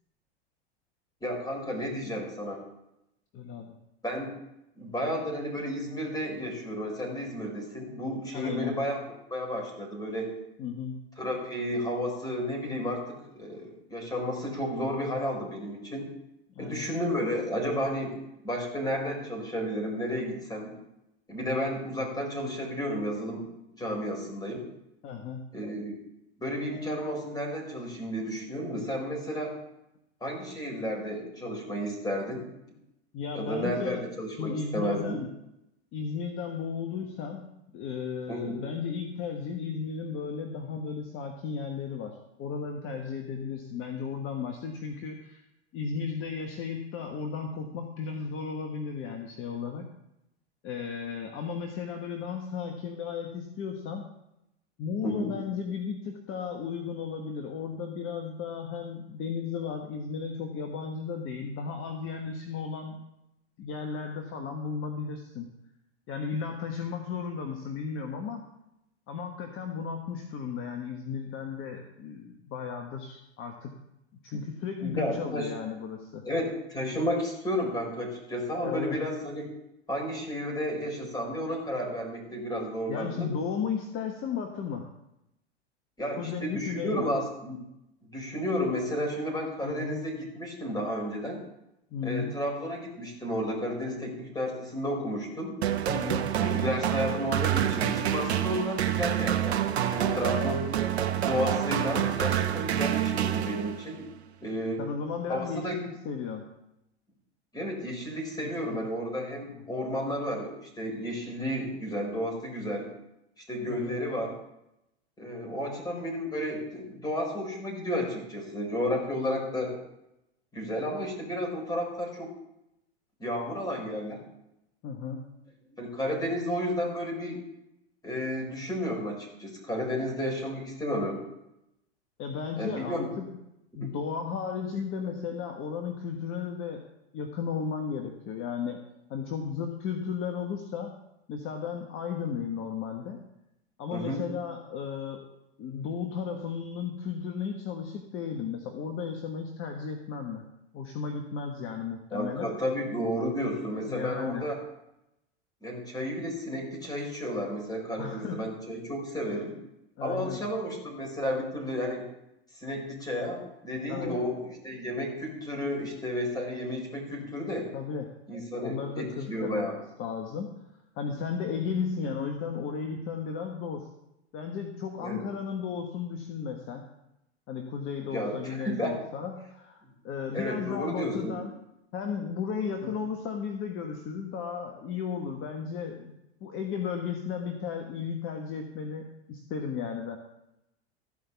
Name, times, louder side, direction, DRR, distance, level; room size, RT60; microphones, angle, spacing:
voice 1, 1.2-2.6 4.0-4.3 4.8-9.0 9.3-10.4 11.2-16.1 16.6-18.2 18.4-20.7 21.3-23.5 23.8-24.6 25.5-26.0 26.4-29.5 30.2-32.4 33.3-35.2 38.3-38.6 55.0-55.3 74.8-75.5 76.2-79.5 79.9-83.3 86.0-87.6 88.0-91.4 92.0-95.5 96.4-100.6 101.2-104.1 104.4-104.8 105.3-105.8 107.5-112.9 113.5-114.3 115.2-119.8 120.5-122.3 123.2-124.2 125.8-127.4 128.0-131.2 132.6-133.1 143.9-144.2 152.1-154.6 155.6-159.5 160.0-162.0 162.5-167.7 168.3-169.7 175.0-175.2 178.1-178.9 180.3-181.4, equal, 10° left, 0 dB, 4.5 m, -32 dB
voice 2, 3.3-3.7 8.3-8.7 10.6-11.0 16.5-16.9 25.0-25.4 33.1-34.0 34.4-35.3 35.9-45.4 45.7-49.9 50.6-54.1 54.8-63.0 63.6-65.5 66.1-68.5 69.1-73.7 74.2-76.3 78.6-79.0 82.9-84.9 86.2-87.2 89.6-90.0 91.9-92.4 95.9-96.3 104.8-106.5 108.4-108.8 109.5-109.9 113.7-114.0 115.7-115.8 124.8-125.2 132.2-133.2 133.7-136.8 137.1-138.8 139.1-140.9 141.3-143.2 143.8-145.2 145.6-150.5 150.7-152.5 153.9-154.5 158.0-158.4 159.2-159.3 160.0-160.4 163.9-164.3 167.7-168.1 168.6-170.6 171.0-173.9 174.3-176.9 177.5-181.5 181.9-186.2 186.4-190.2, left 6 dB, 40° left, 3 dB, 1.4 m, -34 dB
sound 1, 95.6-104.0, right 11 dB, 70° right, 1.0 m, -28 dB
14.5 x 5.6 x 7.1 m, 0.86 s
hypercardioid pair, 95°, 33 cm